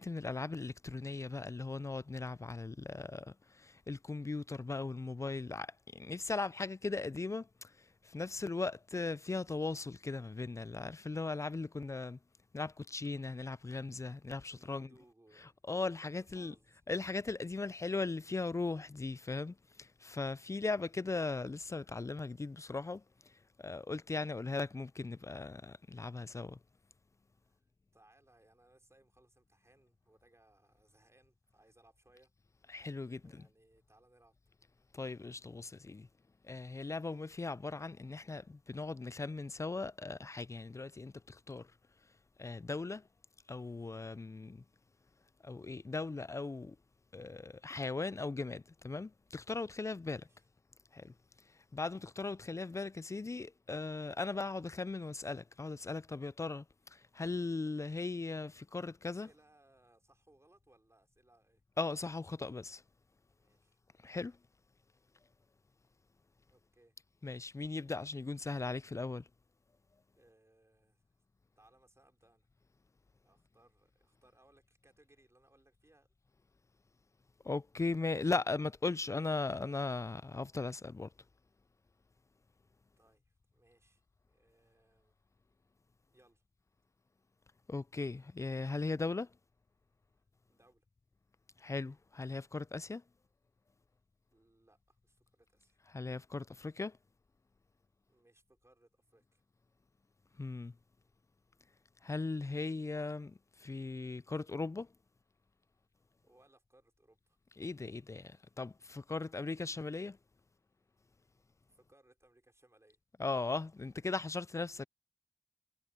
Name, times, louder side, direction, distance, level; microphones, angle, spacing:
voice 1, 0.0-7.7 8.0-12.2 12.5-14.9 15.4-16.5 16.9-23.0 23.6-26.6 32.7-33.3 34.9-36.1 36.4-41.7 42.4-43.1 43.5-44.6 45.4-46.8 47.1-50.2 50.9-51.1 51.7-56.6 56.9-59.3 61.8-62.8 64.0-64.4 67.2-69.2 77.4-81.1 87.7-89.3 91.6-93.0 95.9-97.0 100.4-100.7 102.0-104.9 107.6-110.2 113.2-114.8, left 3 dB, 30° left, 0.4 m, -38 dB
voice 2, 14.5-16.8 27.4-27.7 27.9-32.3 33.2-34.4 50.0-50.4 59.0-61.6 63.3-63.8 66.5-66.9 68.4-68.5 70.1-71.0 71.6-72.5 73.2-76.2 83.0-85.2 86.1-86.4 90.5-90.9 94.3-95.8 98.1-99.4 106.2-107.4 111.7-113.0, right 1 dB, 25° right, 5.2 m, -67 dB
cardioid pair, 50°, 11 cm